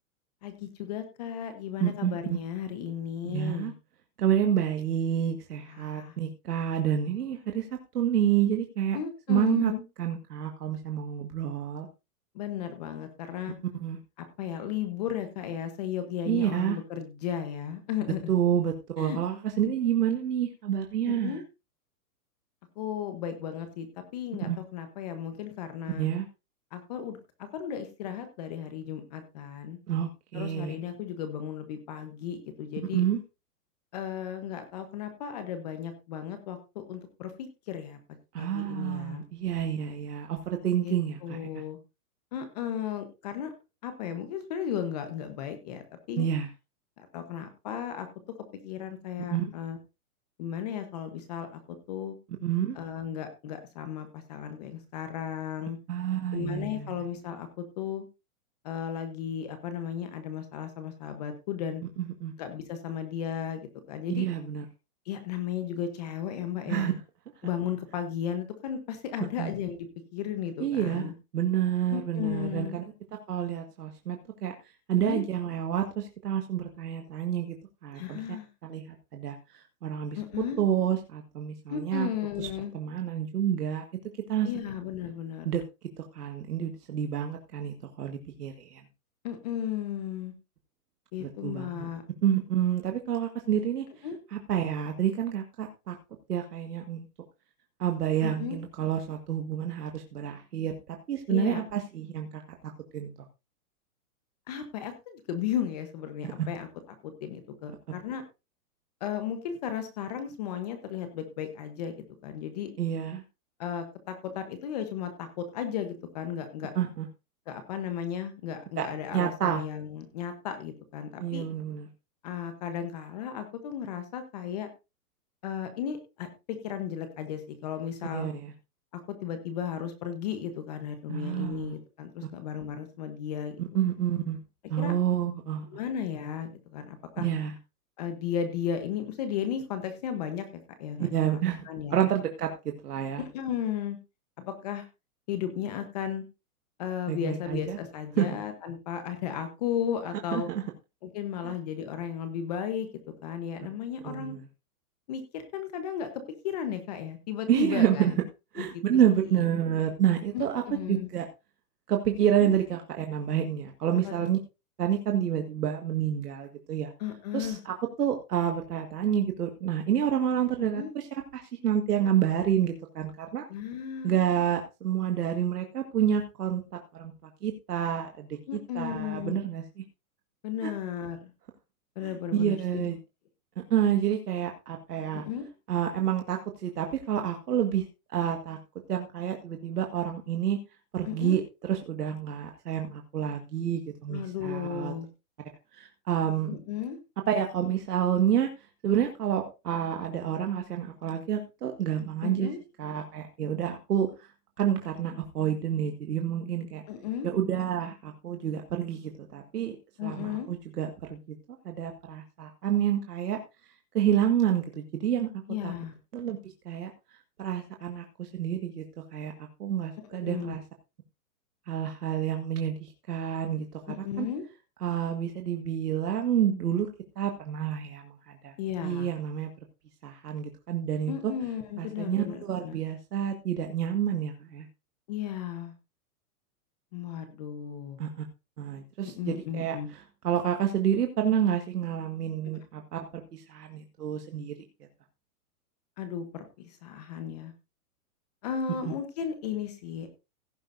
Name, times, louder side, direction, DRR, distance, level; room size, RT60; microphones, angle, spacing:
voice 1, 0.4-3.7 5.7-6.2 8.9-9.8 12.3-13.6 14.4-18.2 19.0-19.2 21.1-21.4 22.8-23.9 24.1-26.1 26.7-29.8 30.3-33.0 33.9-38.0 38.4-39.2 40.8-40.9 41.2-41.8 42.3-43.5 43.8-46.3 47.0-48.1 48.6-49.8 50.4-51.6 51.9-52.2 52.7-55.8 56.3-58.0 58.6-61.8 62.4-64.3 65.1-66.9 67.4-71.1 71.9-72.8 75.0-75.2 77.9-78.5 80.2-80.6 81.7-82.7 84.4-85.5 89.2-90.3 91.1-92.0 94.0-94.2 98.2-98.6 101.3-101.6 104.5-106.7 107.0-108.2 109.0-112.7 113.6-116.7 117.5-121.5 122.2-124.7 125.4-128.3 129.1-133.5 134.8-134.9 135.7-137.3 138.0-142.0 143.3-144.0 144.4-144.9 145.3-146.2 146.8-150.5 151.0-152.9 153.2-154.4 155.1-158.2 158.6-158.7 159.3-159.5 160.3-161.1 162.4-162.5 164.0-164.3 167.0-167.6 170.7-170.9 173.5-174.1 178.5-179.4 180.4-181.3 182.0-182.9 185.1-185.4 191.1-191.4 194.1-195.1 196.5-197.0 202.2-202.6 206.9-207.3 210.0-210.5 215.5-216.0 220.1-220.6 223.9-224.4 228.6-229.2 231.1-232.8 235.1-235.7 236.9-238.0 239.0-239.9 246.0-247.5 248.4-250.1, left 9 dB, 25° left, 8 dB, 1.0 m, -35 dB
voice 2, 1.8-2.4 3.3-3.7 4.2-9.0 9.3-9.7 10.0-11.9 13.8-14.0 16.3-16.8 18.3-21.4 24.5-24.6 26.0-26.3 29.9-30.8 32.9-33.2 38.3-41.4 46.2-46.5 49.3-49.5 52.4-52.8 55.9-57.0 62.0-62.3 64.1-64.6 66.7-67.0 69.4-69.5 70.6-71.0 71.3-72.8 73.3-74.6 74.9-77.6 77.8-78.2 78.6-80.2 80.6-82.1 82.4-82.5 82.7-83.8 84.3-84.5 85.5-85.6 86.0-88.8 91.2-91.9 92.2-93.9 94.3-96.0 96.3-97.1 97.8-102.4 102.9-103.1 106.2-106.5 112.8-113.2 116.8-117.1 118.8-118.9 119.1-119.6 121.2-121.9 128.1-128.5 131.1-131.8 133.6-134.4 134.7-135.7 137.2-137.6 141.0-142.5 142.8-143.2 147.1-147.8 148.2-148.3 150.3-150.6 151.4-151.6 154.0-154.4 157.5-158.1 158.5-160.6 160.9-161.3 161.9-164.4 164.8-166.9 167.3-171.1 171.3-173.5 174.0-176.6 176.9-177.1 177.4-178.3 178.8-179.8 180.6-180.7 182.0-183.0 183.6-185.2 185.7-187.8 188.1-188.6 188.9-190.6 190.9-191.4 191.7-194.9 195.7-196.6 197.3-202.5 202.8-204.3 204.6-206.8 207.2-211.2 211.7-215.3 215.6-215.7 216.1-218.8 219.1-219.3 219.6-220.6 221.7-223.8 224.2-224.3 224.8-226.9 227.2-228.5 228.8-229.5 230.0-231.3 231.8-234.7 238.0-238.1 238.6-244.5 248.9-249.0, right 10 dB, 85° right, 3 dB, 1.9 m, -29 dB
16.5 x 9.6 x 2.6 m, 0.28 s
hypercardioid pair, 175°, 45 cm